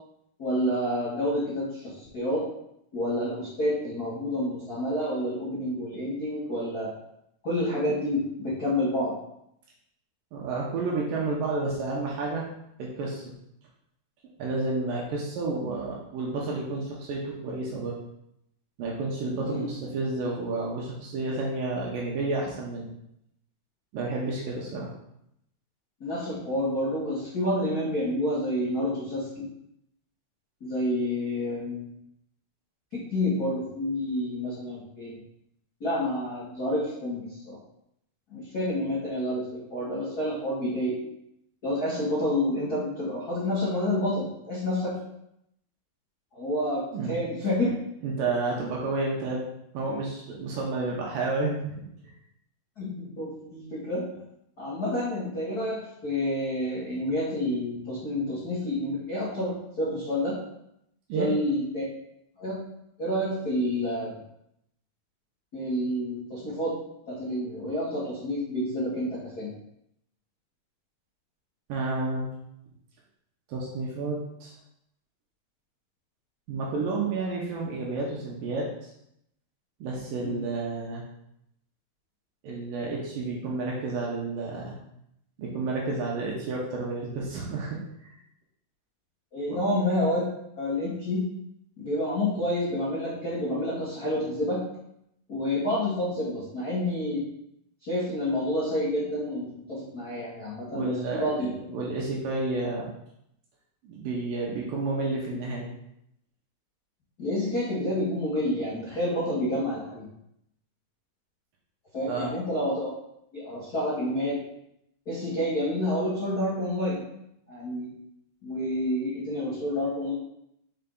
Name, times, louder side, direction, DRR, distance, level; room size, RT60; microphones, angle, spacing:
voice 1, 0.4-2.5 2.9-6.9 7.4-9.1 19.5-19.6 26.0-29.5 30.6-31.9 32.9-35.2 35.8-37.6 38.3-41.0 41.6-44.9 46.3-47.7 52.8-54.1 54.6-60.4 61.2-61.9 62.4-62.6 63.0-64.2 65.5-66.8 67.1-69.5 80.2-80.4 89.3-90.2 90.6-91.3 91.8-94.6 95.3-97.3 97.8-101.5 107.2-110.1 111.9-112.9 113.3-114.4 115.0-117.0 117.5-117.9 118.4-120.1, left 1 dB, 80° left, -9 dB, 0.8 m, -29 dB
voice 2, 10.3-12.5 12.8-13.3 14.4-17.9 18.8-22.9 23.9-24.9 46.9-47.2 48.0-49.4 49.7-51.8 61.1-61.3 71.7-72.3 73.5-74.5 76.5-78.7 79.8-81.0 82.4-84.8 85.4-87.8 88.0-88.2 89.5-89.6 100.7-102.9 103.8-105.7 112.1-112.3, right 3 dB, 75° right, -2 dB, 2.3 m, -30 dB
5.7 x 4.7 x 3.9 m, 0.78 s
omnidirectional pair, 4.7 m